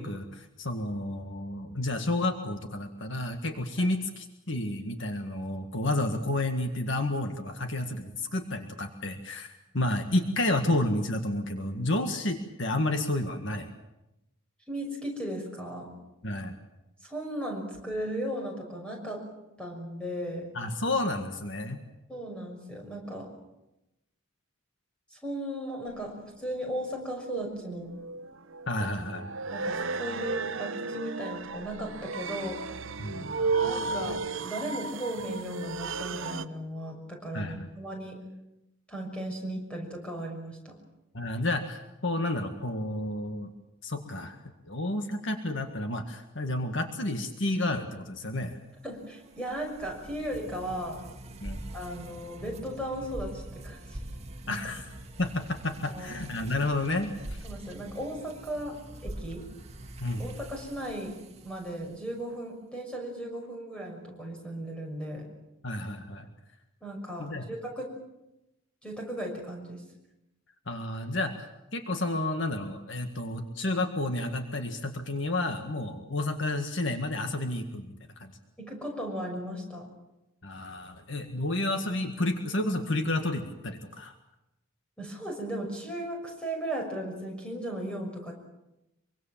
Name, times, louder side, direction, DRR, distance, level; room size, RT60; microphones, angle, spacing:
voice 1, 0.0-13.7 16.2-16.6 20.5-21.8 28.7-29.3 33.0-33.4 37.3-37.7 41.1-43.5 43.8-44.4 44.7-48.6 51.4-51.7 54.5-54.8 55.2-57.4 60.0-60.3 65.6-66.3 67.2-67.5 70.7-77.9 78.2-78.4 80.4-84.1, left 2 dB, 60° left, 6 dB, 1.9 m, -31 dB
voice 2, 14.7-15.9 17.0-19.3 19.6-20.5 22.1-23.3 25.2-27.9 29.5-32.6 33.6-38.2 38.9-40.7 48.8-51.0 51.7-54.0 54.5-54.6 55.9-56.1 57.4-58.8 59.0-59.5 60.2-61.1 61.4-65.3 66.8-67.9 68.8-69.8 78.6-79.9 85.0-88.3, right 1 dB, 5° left, 0 dB, 6.3 m, -36 dB
sound 1, 25.9-26.0 27.2-36.4, right 4 dB, 65° right, 0.9 m, -34 dB
sound 2, 48.7-62.1, right 1 dB, 30° right, 2.0 m, -44 dB
25.0 x 24.5 x 7.5 m, 0.92 s
head